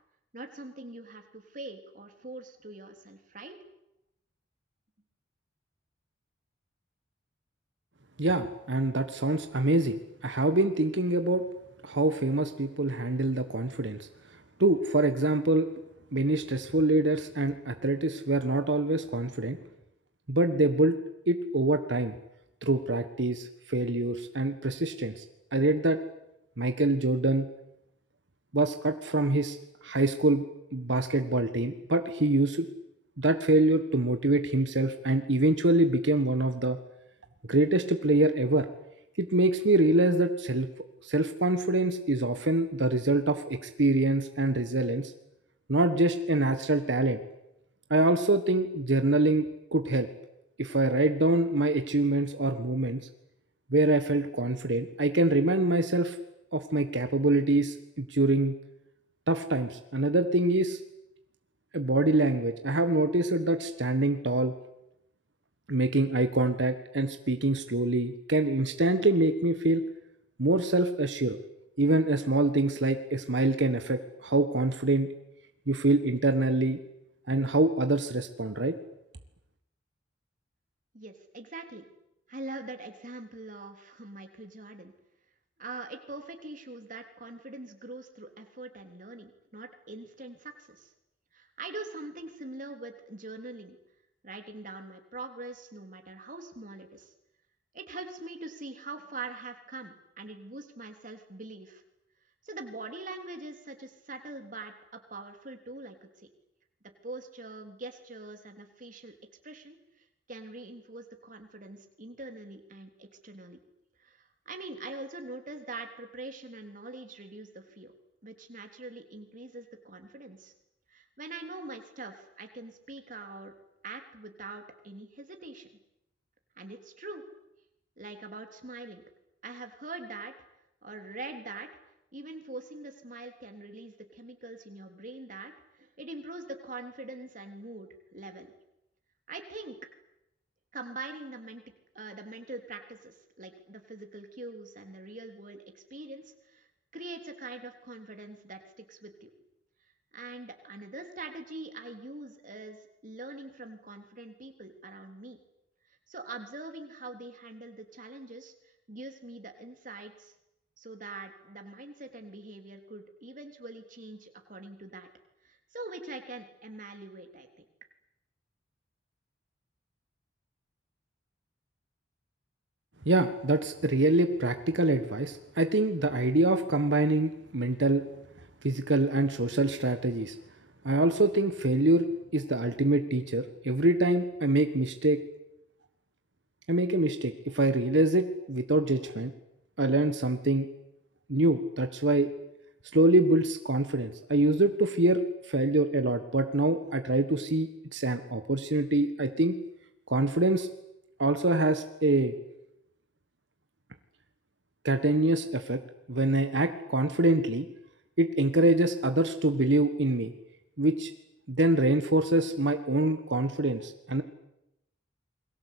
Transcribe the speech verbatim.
not something you have to fake or force to yourself, right? Yeah, and that sounds amazing. I have been thinking about how famous people handle the confidence. Too, for example, many stressful leaders and athletes were not always confident, but they built it over time through practice, failures, and persistence. I read that Michael Jordan was cut from his high school basketball team, but he used that failure to motivate himself and eventually became one of the greatest player ever. It makes me realize that self self confidence is often the result of experience and resilience, not just a natural talent. I also think journaling could help. If I write down my achievements or moments where I felt confident, I can remind myself of my capabilities during tough times. Another thing is a body language. I have noticed that standing tall, making eye contact, and speaking slowly can instantly make me feel more self assured. Even a small things like a smile can affect how confident you feel internally and how others respond, right? Yes, exactly. I love that example of Michael Jordan. Uh, it perfectly shows that confidence grows through effort and learning, not instant success. I do something similar with journaling, writing down my progress, no matter how small it is. It helps me to see how far I have come and it boosts my self belief. So, the body language is such a subtle but a powerful tool, I could say. The posture, gestures, and the facial expression can reinforce the confidence internally and externally. I mean, I also noticed that preparation and knowledge reduce the fear, which naturally increases the confidence. When I know my stuff, I can speak or act without any hesitation. And it's true, like about smiling. I have heard that or read that even forcing the smile can release the chemicals in your brain that it improves the confidence and mood level. I think combining the, mentic, uh, the mental practices like the physical cues and the real world experience creates a kind of confidence that sticks with you. And another strategy I use is learning from confident people around me. So, observing how they handle the challenges gives me the insights so that the mindset and behavior could eventually change according to that. So, which I can evaluate, I think. Yeah, that's really practical advice. I think the idea of combining mental, physical, and social strategies. I also think failure is the ultimate teacher. Every time I make mistake, I make a mistake. If I realize it without judgment, I learn something new. That's why slowly builds confidence. I used it to fear failure a lot, but now I try to see it's an opportunity. I think confidence also has a contagious effect. When I act confidently, it encourages others to believe in me, which then reinforces my own confidence. And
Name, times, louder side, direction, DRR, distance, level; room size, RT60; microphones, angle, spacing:
voice 1, 0.3-3.6 80.9-81.9 82.3-84.9 85.6-90.9 91.3-93.8 94.2-97.1 97.7-101.8 102.4-106.0 107.0-109.1 109.4-113.6 114.0-117.9 118.2-120.5 120.9-123.5 123.8-125.7 126.6-127.2 128.0-129.0 129.4-130.3 130.8-131.7 132.1-138.5 139.3-139.8 140.7-141.6 142.0-146.7 146.9-149.3 150.1-155.4 156.1-160.3 160.8-165.1 165.4-167.7, right 2 dB, 45° right, 6 dB, 3.4 m, -43 dB
voice 2, 8.2-11.4 11.8-14.1 14.6-15.7 16.1-19.6 20.3-21.0 21.3-22.2 22.6-25.3 25.5-26.0 26.6-27.5 28.5-29.6 29.8-30.4 30.7-32.7 33.2-36.8 37.5-38.7 39.2-40.7 41.0-45.1 45.7-47.2 47.9-50.1 50.6-53.0 53.7-56.2 56.5-58.5 59.3-60.8 61.7-64.5 65.7-69.8 70.4-71.4 71.8-75.1 75.7-76.8 77.3-78.7 173.1-178.0 178.6-180.4 180.8-182.1 182.3-185.2 186.7-189.3 189.8-190.7 191.3-192.3 192.9-199.6 200.1-200.7 201.2-202.3 204.9-205.8 206.1-207.7 208.2-210.3 210.8-211.1 211.5-214.2, right 2 dB, 80° right, 8 dB, 1.6 m, -25 dB
29.0 x 22.5 x 8.5 m, 0.85 s
head